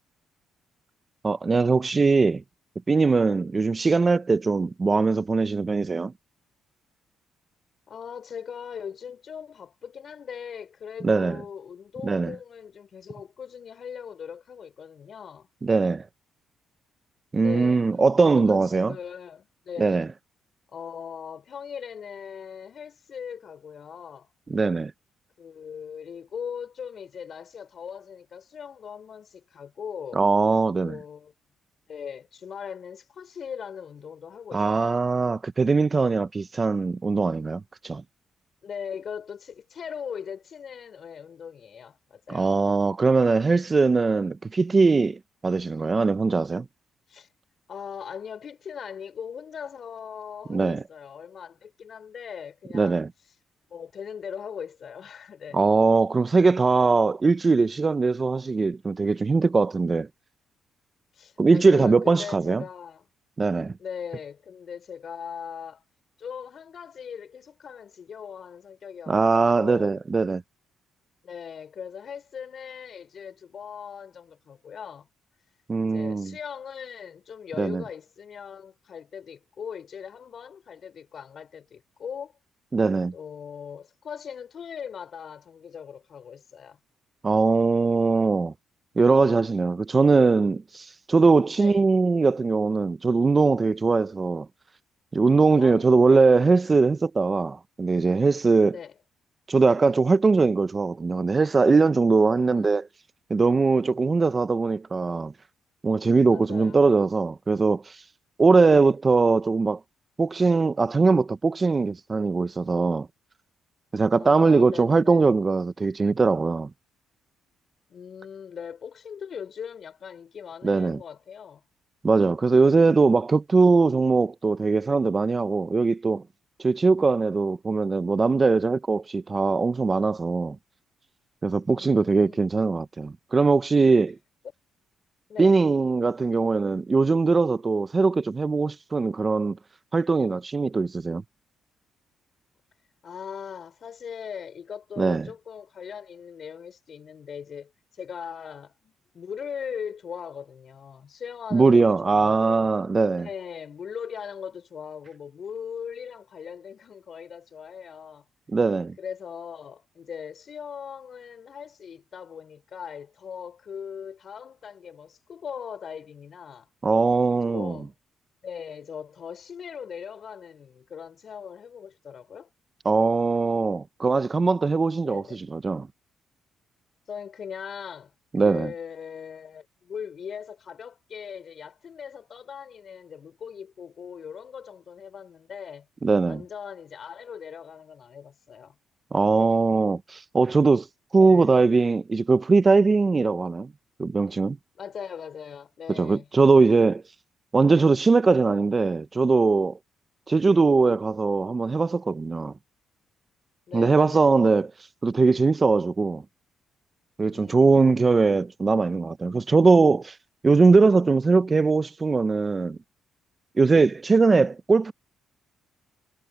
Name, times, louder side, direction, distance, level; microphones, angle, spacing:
voice 1, 1.2-2.4 2.9-6.1 11.0-11.4 12.0-12.3 15.6-16.1 17.3-18.9 19.8-20.1 24.5-24.9 30.1-31.0 34.5-38.0 42.3-46.6 50.5-50.8 52.7-53.1 55.5-60.1 61.4-62.6 63.4-63.7 69.1-70.4 75.7-76.3 77.6-77.8 82.7-83.1 87.2-88.5 89.0-94.5 95.1-98.8 99.5-102.9 103.3-105.3 105.8-108.0 108.4-109.8 110.2-113.1 113.9-116.7 120.6-121.0 122.0-126.2 126.6-130.6 131.4-134.2 135.4-139.6 139.9-141.2 145.0-145.3 151.5-153.3 158.5-158.9 166.8-167.8 172.8-175.9 178.3-178.7 186.0-186.4 189.1-190.9 191.1-193.7 194.0-194.6 195.9-197.0 197.5-199.8 200.3-202.5 203.7-204.7 205.0-206.2 207.2-210.2 210.4-212.8 213.6-214.9, right 4 dB, 30° right, 0.8 m, -21 dB
voice 2, 7.9-15.5 17.4-17.8 18.2-20.0 20.7-24.3 25.4-30.2 30.8-31.3 31.9-35.0 38.6-42.5 47.1-47.3 47.7-53.0 53.7-55.6 61.1-63.1 63.8-65.8 66.2-69.9 71.2-75.1 75.9-82.3 83.1-86.8 91.6-91.9 95.5-96.2 98.7-98.9 102.3-102.9 106.3-106.8 108.5-109.0 114.2-115.3 117.9-121.6 131.7-132.5 135.3-135.5 143.0-147.7 148.0-152.7 153.1-158.3 159.0-166.7 167.5-167.9 168.4-172.5 175.0-175.4 177.1-178.1 178.4-185.9 186.2-188.8 191.2-191.5 194.8-196.3 203.7-204.3 207.3-207.8, left 7 dB, 55° left, 5.6 m, -39 dB
cardioid pair, 90°, 0 cm